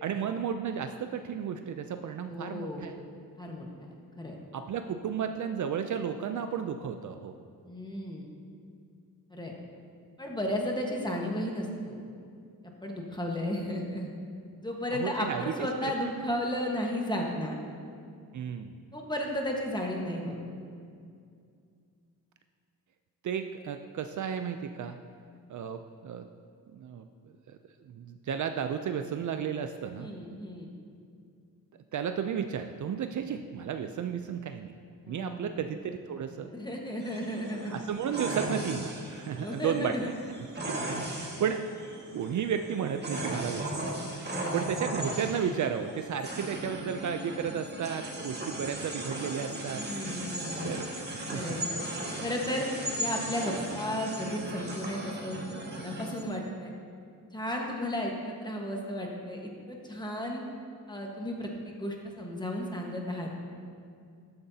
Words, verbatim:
आणि मन मोडणं जास्त कठीण गोष्ट आहे. त्याचा परिणाम फार हो, मोठा आहे. फार मोठा आहे. खरं आहे. आपल्या कुटुंबातल्या आणि जवळच्या लोकांना आपण दुखवतो आहोत. हं. खरं आहे. पण बऱ्याचदा त्याची जाणीवही नसते हो, की आपण दुखावलंय. जोपर्यंत अहो, ते आपण डायबिटीज स्वतः पेशंट दुखावलं नाही जात ना हं. तोपर्यंत त्याची जाणीव नाही होत. ते अ, कसं आहे माहिती आहे का? अ, अ, अ, ज्याला दारूचं व्यसन लागलेलं असतं ना हं, हं. त्याला तुम्ही विचारा. तो म्हणतो, "छे, छे मला व्यसन-बिसन काही नाही. मी आपलं कधीतरी थोडंसं" असं म्हणून दिवसातनं तीन दोन बाटल्या. पण कोणीही व्यक्ती म्हणत नाही की मला व्यसन आहे. पण त्याच्या घरच्यांना विचारावं. ते सारखे त्याच्याबद्दल काळजी करत असतात. गोष्टी बऱ्याचदा बिघडलेल्या असतात. खरं तर या आपल्या गप्पा कधीच संपवत असं मनापासून वाटतंय. छान तुम्हाला ऐकत राहावं असं वाटतंय. इतकं छान अ, तुम्ही प्रत्येक गोष्ट समजावून सांगत आहात.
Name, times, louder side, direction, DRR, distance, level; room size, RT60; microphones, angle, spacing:
voice 1, 0.0-3.0 4.5-7.4 14.9-15.9 18.3-18.7 23.2-25.0 25.5-26.3 26.7-27.6 27.8-30.1 31.9-34.7 35.1-36.5 37.7-40.1 40.6-41.8 42.1-44.0 44.5-49.9 50.2-50.3 50.6-51.5, right 7 dB, 55° right, 8 dB, 0.4 m, -33 dB
voice 2, 2.3-2.8 3.4-4.4 7.7-8.3 9.3-9.5 10.2-12.0 12.6-14.1 14.6-17.6 18.9-20.3 30.0-30.7 35.0-35.6 36.4-37.8 39.4-40.1 44.3-44.5 49.7-50.8 51.3-51.9 52.2-52.7 53.0-56.7 57.3-60.4 60.9-63.3, left 1 dB, 10° left, 0 dB, 1.3 m, -34 dB
sound 1, 37.0-56.2, right 1 dB, 25° right, 1.7 m, -37 dB
13.5 x 9.5 x 2.8 m, 2.3 s
wide cardioid pair, 130°, 38 cm